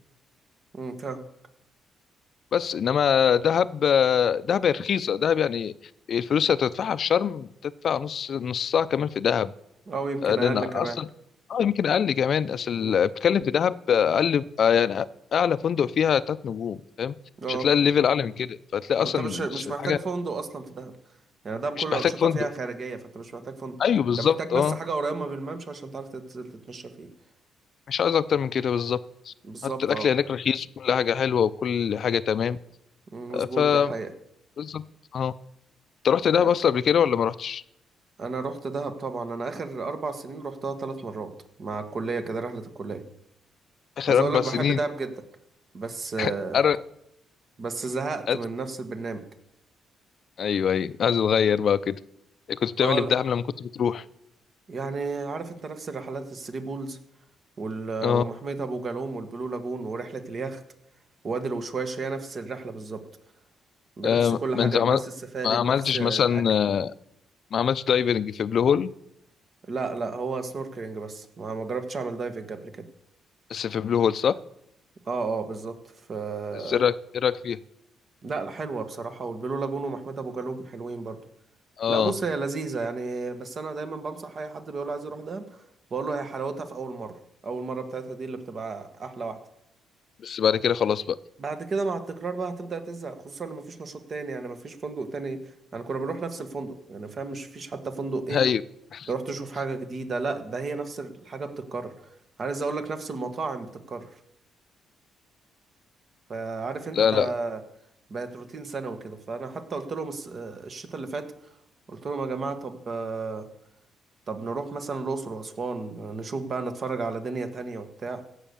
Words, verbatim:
امم فاهم. بس انما دهب آه، دهب هي رخيصه. دهب يعني الفلوس اللي هتدفعها في شرم تدفع نص نصها كمان في دهب. او آه، يمكن لان اقل كمان. اصلا اه يمكن اقل كمان. اصل بتتكلم في دهب آه، اقل آه، يعني اعلى فندق فيها تلات نجوم، فاهم؟ مش هتلاقي اه. الليفل اعلى من كده، فهتلاقي وانت مش اصلا مش محتاج حاجه. فندق اصلا في دهب. يعني دهب مش كل محتاج الانشطه فيها فندق. خارجيه، فانت مش محتاج فندق. ايوه انت محتاج بالظبط بس اه. حاجه قريبه من الممشى عشان تعرف تنزل تتمشى فيه. مش عايز اكتر من كده بالظبط. حتى بالظبط الاكل اه. هناك رخيص، كل حاجه حلوه وكل حاجه تمام. مم، ف مظبوط، دي حقيقه. بالظبط اه. انت رحت دهب اصلا قبل كده ولا ما رحتش؟ انا رحت دهب طبعا، انا اخر اربع سنين رحتها ثلاث مرات مع الكليه كده، رحله الكليه. اخر عايز اقول اربع لك بحب سنين؟ دهب جدا، بس أر... بس زهقت أت... من نفس البرنامج. ايوه ايوه، عايز اتغير بقى كده. كنت بتعمل ايه في دهب اه. لما كنت بتروح؟ يعني عارف انت نفس الرحلات الثري بولز وال- اه ومحمية ابو جالوم والبلو لاجون ورحلة اليخت ووادي الوشواش، هي نفس الرحلة بالظبط، بنفس آه، كل ما انت حاجة، بنفس عملت ما السفاري، بنفس عملتش مثلا الأكل. آه، ما عملتش دايفنج في بلو هول؟ لا لا، هو سنوركلينج بس، ما ما جربتش أعمل دايفنج قبل كده. بس في بلو هول صح؟ اه اه بالظبط. ف بس ايه رايك ايه رايك فيها؟ لا لا، حلوة بصراحة، والبلو لاجون ومحمية أبو جالوم حلوين برضو. لا بص، اه هي لذيذة يعني، بس أنا دايما بنصح أي حد بيقول عايز يروح دهب، بقول له هي حلاوتها في أول مرة، أول مرة بتاعتها دي اللي بتبقى أحلى واحدة. بس بعد كده خلاص بقى. بعد كده مع التكرار بقى هتبدأ تزهق، خصوصا ان مفيش نشاط تاني، يعني مفيش فندق تاني. يعني كنا بنروح نفس الفندق، يعني فاهم، مش فيش حتى فندقين ايوه تروح تشوف حاجة جديدة، لا ده هي نفس الحاجة بتتكرر. عايز اقول لك نفس المطاعم بتتكرر. فعارف انت، لا لا. بقت روتين سنوي كده. فانا حتى قلت لهم الس- الشتاء اللي فات، قلت لهم يا جماعة طب، طب نروح مثلا الأقصر وأسوان، نشوف بقى، نتفرج على دنيا تانية وبتاع.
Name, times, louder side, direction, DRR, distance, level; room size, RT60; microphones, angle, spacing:
voice 1, 0.7-1.2 9.9-11.0 12.8-13.0 17.4-17.7 19.0-20.9 21.4-23.8 24.2-27.1 29.4-30.1 33.1-34.1 36.3-36.5 38.2-41.3 41.6-43.0 44.1-45.1 45.7-46.6 47.6-49.2 52.8-53.1 54.7-57.0 57.6-60.6 61.2-63.0 64.0-65.0 65.3-66.4 69.7-72.9 75.1-75.8 76.1-76.8 78.2-81.2 81.9-85.6 85.9-87.1 87.4-89.4 91.4-98.4 99.1-102.1 102.4-104.1 106.3-107.6 108.1-111.3 111.9-113.5 114.3-118.2, right 4 dB, 45° right, 8 dB, 1.5 m, -32 dB
voice 2, 2.5-5.7 6.1-9.5 10.2-11.1 11.5-15.1 15.3-17.2 17.5-20.0 21.8-22.5 23.8-24.8 27.9-29.0 29.3-29.4 29.6-32.6 33.3-33.9 34.6-34.9 35.1-35.3 36.0-37.6 44.0-44.8 46.2-46.8 48.3-48.4 50.4-52.0 52.5-54.0 58.0-58.2 64.0-65.0 65.4-66.9 67.5-68.9 73.5-74.3 76.5-77.6 81.8-82.2 90.2-91.2 98.3-98.6 98.9-99.1 106.9-107.3, left 8 dB, 55° left, 16 dB, 0.5 m, -23 dB
16.0 x 6.5 x 7.0 m, 0.79 s
cardioid pair, 90°, 0 cm